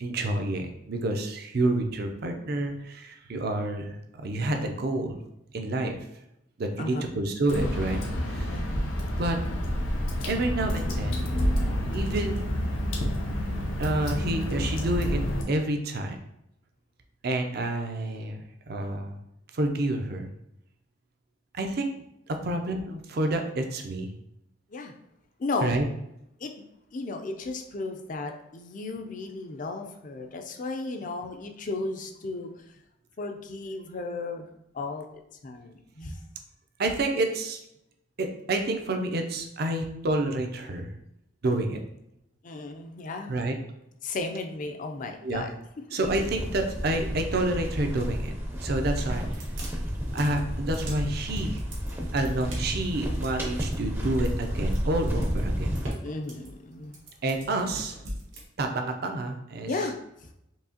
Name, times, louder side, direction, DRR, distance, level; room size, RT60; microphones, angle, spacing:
voice 1, 0.0-5.2 5.5-6.1 6.6-8.0 8.3-8.6 9.2-9.4 10.2-11.2 11.9-12.4 13.8-15.2 15.5-16.2 17.2-19.2 19.5-20.3 21.5-21.9 22.3-24.1 25.6-25.8 36.8-37.6 38.2-40.9 41.4-41.8 43.3-43.6 45.2-45.5 45.9-48.3 48.6-49.4 50.1-51.6 52.1-55.7 57.2-58.0 58.6-59.7, right 2 dB, 55° right, 5 dB, 0.5 m, -29 dB
voice 2, 6.8-7.1 8.5-8.7 24.7-24.9 25.4-25.8 26.4-26.5 26.9-32.5 33.2-34.5 34.7-35.1 35.4-36.2 42.4-43.3 44.0-45.5 56.0-56.9 59.6-59.9, left 3 dB, 45° left, 5 dB, 0.5 m, -34 dB
Water / Drip, 7.5-15.4, equal, 85° left, 0.8 m, -28 dB
sound 1, 46.0-55.9, equal, 10° right, 0.5 m, -31 dB
sound 2, 48.7-58.4, equal, 85° right, 1.2 m, -40 dB
4.6 x 2.8 x 2.8 m, 0.81 s
head